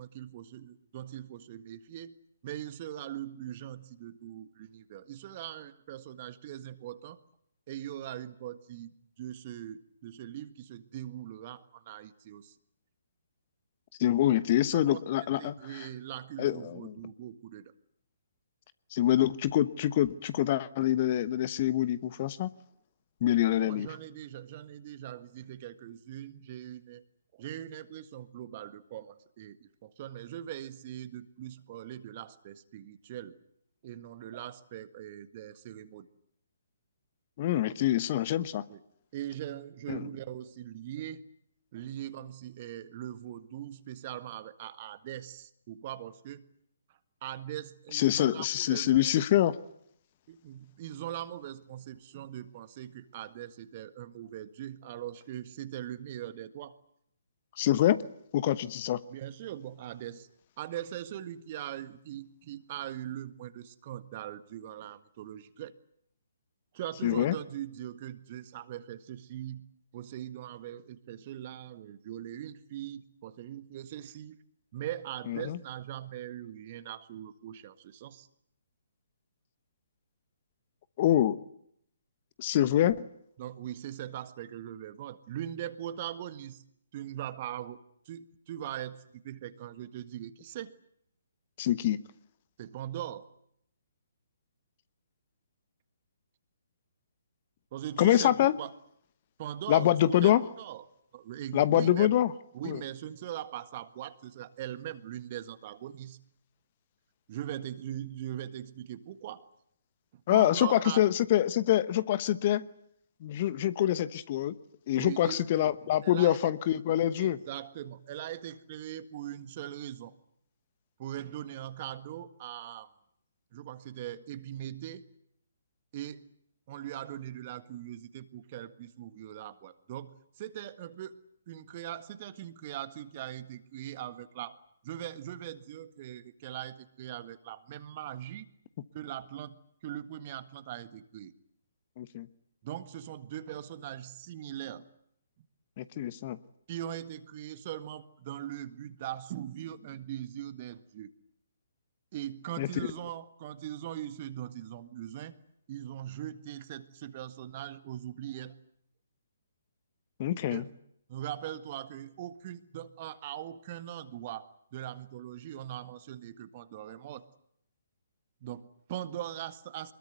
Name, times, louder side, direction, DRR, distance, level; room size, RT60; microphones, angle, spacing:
voice 1, 0.0-2.2 2.4-7.2 7.7-12.6 14.7-17.7 23.6-27.0 27.3-33.4 33.8-36.1 38.7-38.8 39.1-41.2 41.7-46.4 47.2-49.1 50.3-56.8 59.1-60.3 60.6-65.7 66.7-69.6 69.9-74.4 74.7-78.3 83.4-86.6 86.9-87.8 88.1-90.8 92.6-93.3 97.7-98.7 99.4-100.8 101.1-102.1 102.5-106.2 107.3-109.5 110.1-111.0 115.0-115.8 116.0-116.8 117.2-120.2 121.0-122.9 123.5-125.1 125.9-126.3 126.7-131.2 131.5-134.6 134.8-138.5 138.9-139.6 139.8-141.3 142.6-144.9 146.7-151.1 152.1-155.3 155.7-158.6 160.5-160.7 161.1-167.3 168.4-169.9, right 11 dB, 40° right, 13 dB, 1.7 m, -41 dB
voice 2, 14.0-15.5 16.4-16.9 18.9-22.5 23.2-23.9 37.4-38.6 39.9-40.0 47.9-49.6 57.6-58.0 58.3-59.0 67.0-67.3 75.3-75.6 81.0-81.4 82.4-83.0 91.6-92.0 98.0-98.5 99.7-100.4 101.5-102.3 102.7-102.8 110.3-112.6 113.2-114.5 114.9-117.4 142.0-142.3 145.8-146.4 152.6-152.7 160.2-160.6, left 12 dB, 40° left, 16 dB, 1.1 m, -25 dB
23.5 x 21.5 x 9.5 m, 0.70 s
figure-of-eight pair, 135°, 0 cm